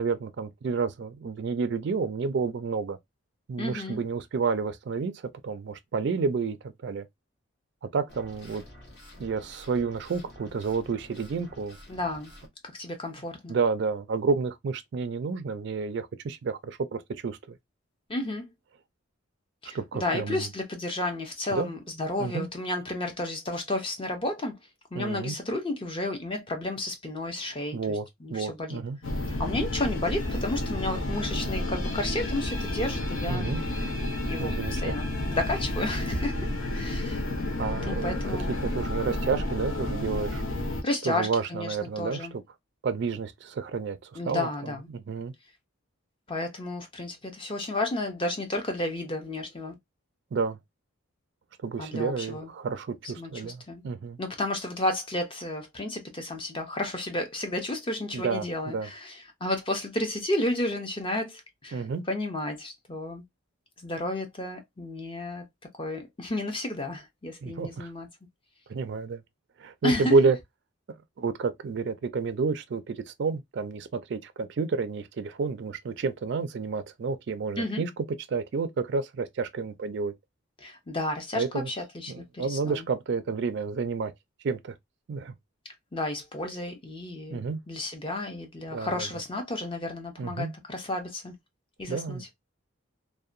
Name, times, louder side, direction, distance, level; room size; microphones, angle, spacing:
voice 1, 0.0-3.0 3.5-7.1 7.8-8.6 9.2-11.8 13.5-17.6 19.7-20.5 21.5-21.7 22.2-22.5 24.9-25.4 27.7-29.0 33.3-33.6 34.4-34.9 37.6-38.2 38.6-40.4 41.0-42.4 42.8-45.3 50.3-50.6 51.6-54.2 58.1-58.9 61.7-62.0 67.4-67.9 68.7-69.2 69.6-70.4 70.9-77.9 78.3-80.1 81.3-81.7 82.1-84.1 84.4-84.8 85.1-85.3 87.3-87.6 88.7-89.1 90.2-90.5 91.9-92.2, right 4 dB, 55° right, 0.3 m, -30 dB
voice 2, 3.6-4.0 11.9-12.3 12.7-13.6 18.1-18.4 19.6-24.6 24.9-28.8 29.4-33.6 34.2-36.4 36.7-37.2 37.9-38.5 40.8-42.4 44.2-44.9 46.3-49.7 51.8-52.5 53.2-53.8 54.2-61.8 62.1-63.2 63.8-65.4 65.8-68.1 69.8-70.1 77.6-77.8 80.6-82.9 85.9-91.4 91.8-92.3, left 1 dB, 25° left, 0.6 m, -32 dB
sound 1, 8.1-12.5, left 1 dB, 55° left, 1.0 m, -50 dB
sound 2, 29.0-40.8, left 1 dB, 70° left, 0.7 m, -31 dB
2.7 x 2.1 x 2.4 m
head